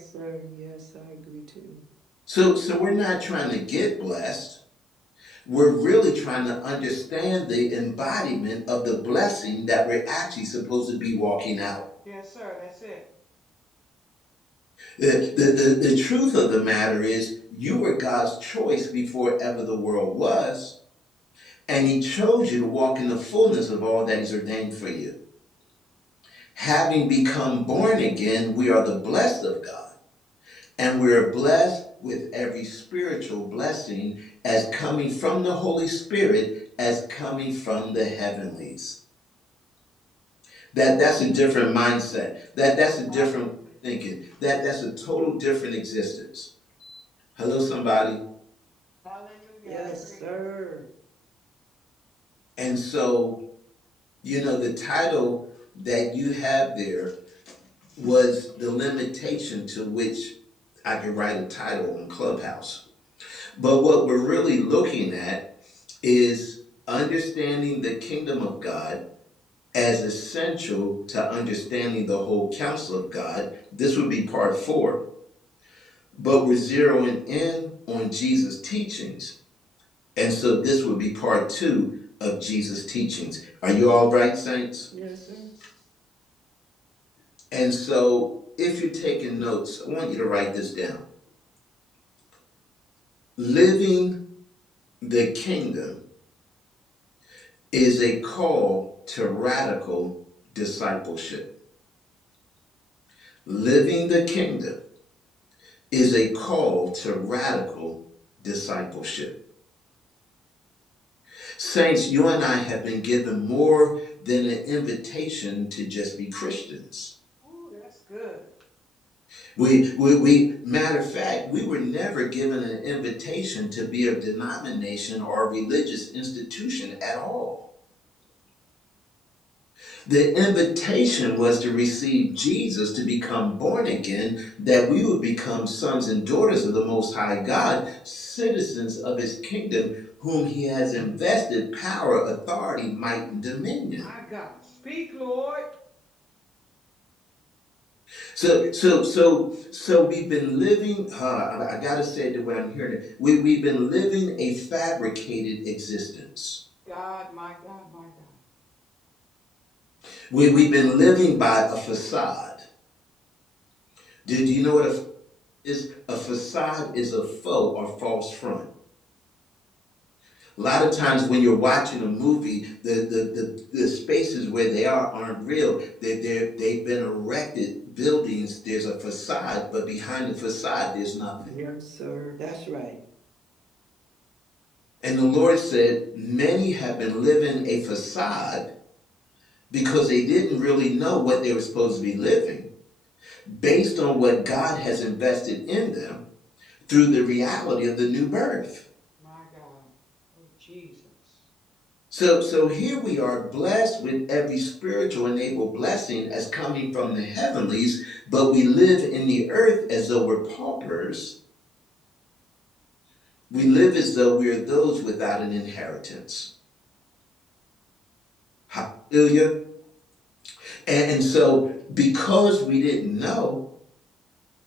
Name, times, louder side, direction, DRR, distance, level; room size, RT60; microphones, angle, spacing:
voice 1, 0.0-1.8 49.6-50.8 84.9-85.5 181.4-183.0, right 4 dB, 80° right, 4 dB, 0.6 m, -36 dB
voice 2, 2.3-4.6 5.2-11.8 14.8-20.7 21.4-25.1 26.3-29.8 30.5-38.9 40.5-43.5 43.8-46.5 46.8-47.0 47.4-48.2 52.6-53.3 54.2-55.3 55.8-57.1 58.0-60.3 60.8-62.8 63.2-65.4 66.0-66.5 66.9-69.0 69.7-73.4 73.7-74.9 75.7-75.9 76.2-79.3 80.2-81.8 82.2-84.9 87.5-88.2 88.6-91.0 93.4-94.1 95.0-96.0 97.3-97.5 97.7-100.1 100.5-101.4 103.2-104.7 105.6-107.9 108.4-109.3 111.3-117.1 119.3-127.6 129.8-144.1 148.1-156.6 160.0-162.5 164.3-165.0 165.6-168.6 170.6-177.7 178.0-181.3 185.0-188.6 189.7-192.6 193.2-196.2 196.6-198.8 202.1-211.3 213.5-216.5 218.7-218.8 219.1-219.5 220.6-221.6 222.0-223.6, left 2 dB, 90° left, -3 dB, 0.7 m, -23 dB
voice 3, 12.0-13.0 43.1-43.8 49.0-50.3 117.4-118.5 143.9-145.8 156.9-158.4 199.2-199.9 200.3-201.4, left 1 dB, 15° left, -3 dB, 0.5 m, -38 dB
2.6 x 2.3 x 3.6 m, 0.65 s
cardioid pair, 120°, 0 cm